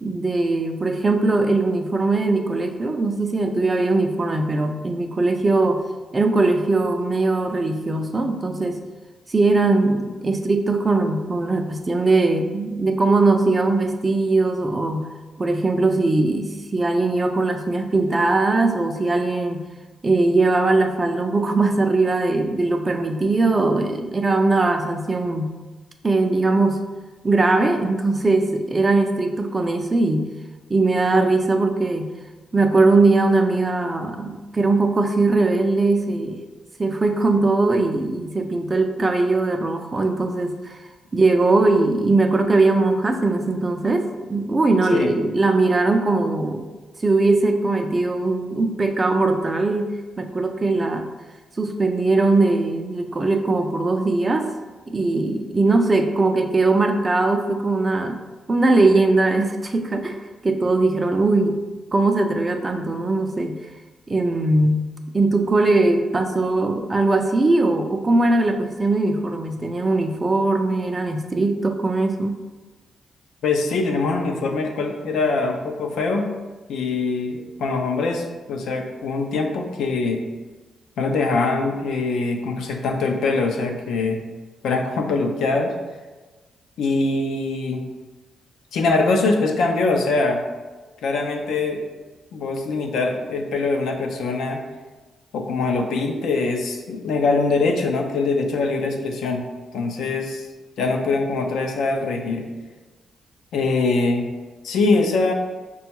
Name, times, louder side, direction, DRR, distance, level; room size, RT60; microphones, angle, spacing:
voice 1, 0.0-5.8 6.1-8.8 9.3-15.1 15.4-19.7 20.0-25.6 26.0-26.8 27.2-30.3 30.7-32.1 32.5-36.4 36.8-40.8 41.1-46.7 47.0-51.1 51.6-54.5 54.9-58.2 58.5-60.2 60.4-61.6 61.9-63.6 64.1-72.4, right 2 dB, 30° right, 5 dB, 0.4 m, -20 dB
voice 2, 73.4-76.3 76.7-80.2 81.0-84.2 84.6-85.7 86.8-87.8 88.7-90.4 91.0-91.8 92.3-94.6 95.3-99.4 99.7-100.5 100.8-102.5 103.5-104.3 104.6-105.3, left 3 dB, 85° left, 3 dB, 0.5 m, -23 dB
5.2 x 2.3 x 2.9 m, 1.2 s
cardioid pair, 80°, 0 cm